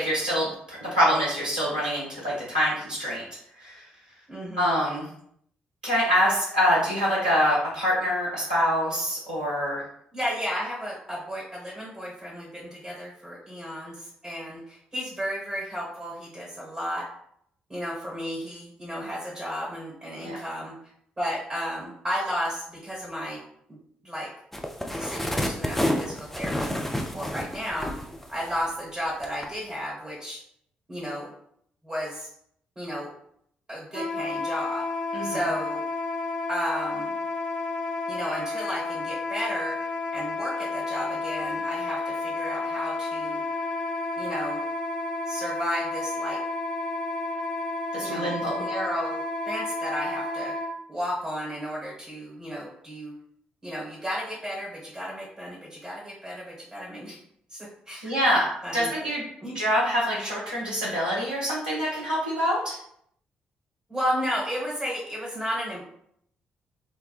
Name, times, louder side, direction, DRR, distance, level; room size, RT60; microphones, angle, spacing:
voice 1, 0.0-3.2 3.6-3.8 4.6-5.1 5.8-9.8 20.2-20.4 35.1-35.4 47.9-48.5 58.0-58.5 58.7-59.2 59.5-62.7, equal, 85° right, -7 dB, 0.8 m, -25 dB
voice 2, 4.3-4.8 10.1-17.1 17.7-20.7 21.2-23.4 23.7-23.8 24.0-24.3 24.9-26.7 27.1-28.0 28.3-30.4 30.9-31.3 31.8-32.3 32.8-33.1 33.7-34.8 35.2-35.8 36.5-37.2 38.1-43.4 44.2-44.6 45.3-46.4 48.0-50.5 50.9-53.1 53.6-57.2 57.5-58.1 58.6-58.9 59.4-59.6 63.9-65.8, equal, 20° right, -5 dB, 1.2 m, -33 dB
sound 1, 24.5-28.8 29.2-29.5, left 1 dB, 5° left, 0.4 m, -29 dB
Wind instrument woodwind instrument, 33.9-50.7, left 2 dB, 75° left, 0.9 m, -31 dB
2.9 x 2.1 x 2.4 m, 0.69 s
figure-of-eight pair, 40°, 4 cm